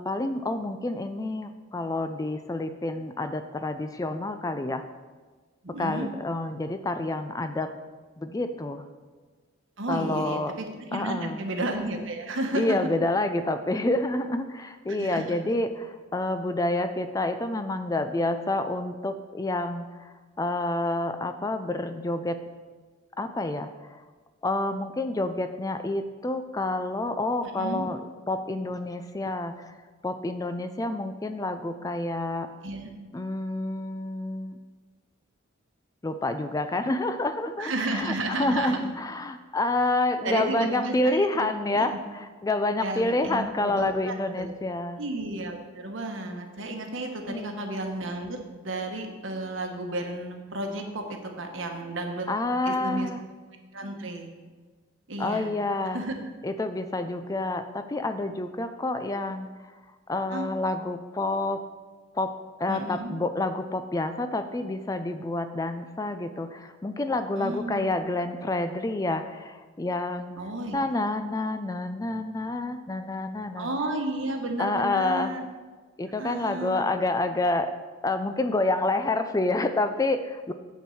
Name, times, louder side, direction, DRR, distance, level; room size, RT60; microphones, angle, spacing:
voice 1, 0.0-4.8 5.8-7.7 8.2-8.8 9.9-10.5 10.9-11.4 12.5-22.4 23.2-24.0 24.4-28.0 28.3-29.7 30.0-32.5 33.1-34.6 36.0-45.0 47.3-47.6 52.3-53.2 55.2-56.0 56.4-59.5 60.1-61.6 62.1-62.3 62.6-70.3 70.7-73.7 74.6-75.3 76.0-77.7 78.0-80.5, left 2 dB, 15° left, 9 dB, 0.4 m, -28 dB
voice 2, 5.6-6.1 9.8-12.9 15.0-15.5 27.6-27.8 32.6-32.9 37.6-38.9 40.2-42.0 42.8-44.5 45.0-52.3 52.6-53.1 53.7-54.3 55.1-55.6 55.9-56.2 60.3-60.5 62.7-63.2 67.3-67.8 70.4-70.9 73.6-75.5 76.2-76.9, right 2 dB, 70° right, 3 dB, 1.2 m, -33 dB
9.3 x 4.6 x 7.0 m, 1.4 s
head